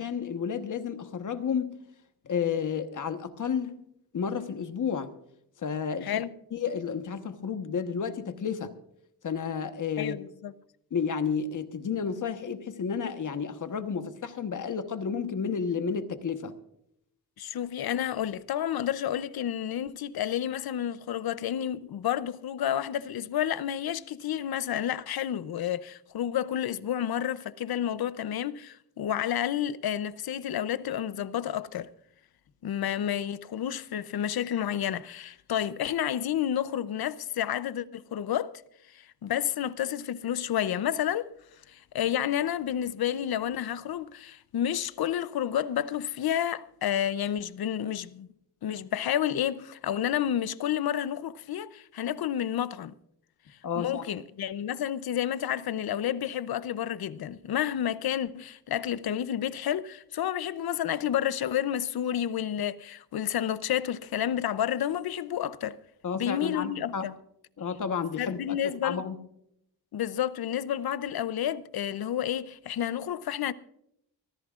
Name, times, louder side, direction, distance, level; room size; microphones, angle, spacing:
voice 1, 0.0-1.8 2.3-3.7 4.1-5.1 5.6-6.2 6.5-8.7 9.2-10.2 10.9-16.5 53.6-54.1 66.0-67.1 67.6-69.2, left 6 dB, 55° left, 1.2 m, -31 dB
voice 2, 6.0-6.3 10.0-10.5 17.4-31.9 32.6-38.6 38.9-41.3 41.7-48.3 48.6-52.9 53.8-65.8 66.1-67.1 68.2-69.0 69.9-73.5, left 10 dB, 70° left, 0.7 m, -30 dB
25.0 x 15.0 x 2.4 m
wide cardioid pair, 180°, 38 cm